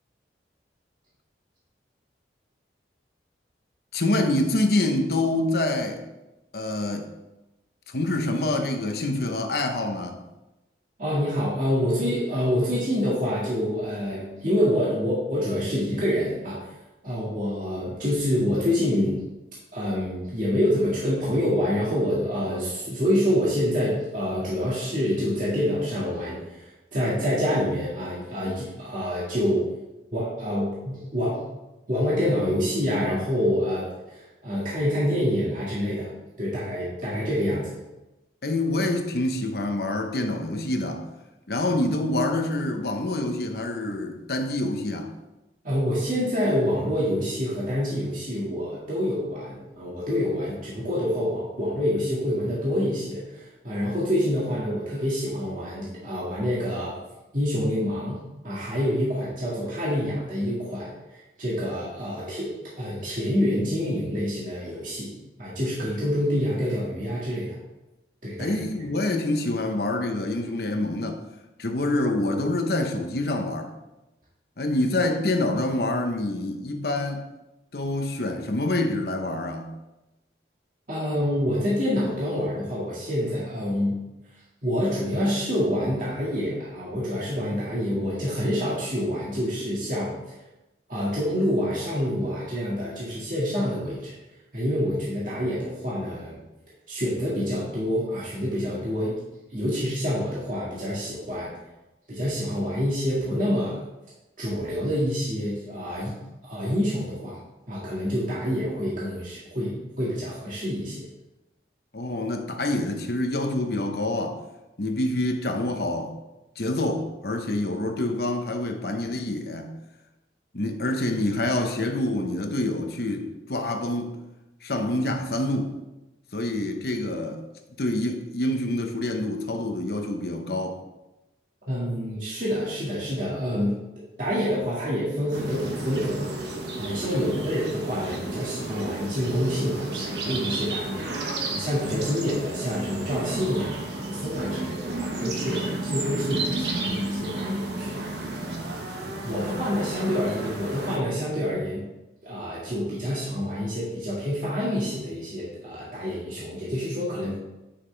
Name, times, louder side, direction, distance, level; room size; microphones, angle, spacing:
voice 1, 3.9-6.0 6.5-7.1 7.9-10.2 38.4-41.1 41.5-45.1 68.4-71.2 71.6-73.7 74.6-77.3 77.7-79.7 111.9-114.4 114.8-116.1 116.6-119.7 120.5-124.2 124.6-125.7 126.3-127.4 127.8-130.8 137.2-137.5, left 1 dB, 55° left, 0.9 m, -26 dB
voice 2, 11.0-16.7 17.0-19.2 19.7-29.6 30.1-31.4 31.9-36.1 36.4-37.8 45.6-57.0 57.3-65.1 65.4-67.6 68.2-68.6 80.9-84.0 84.6-90.1 90.9-94.2 94.5-96.4 96.9-99.2 99.5-101.5 102.1-103.8 104.4-106.2 106.4-107.4 107.7-111.0 131.7-133.8 134.2-136.4 136.8-148.0 148.6-148.8 149.2-151.8 152.2-157.4, equal, 45° right, 2.0 m, -27 dB
sound 1, 135.3-151.0, right 2 dB, 65° right, 1.1 m, -32 dB
10.0 x 5.8 x 3.3 m
head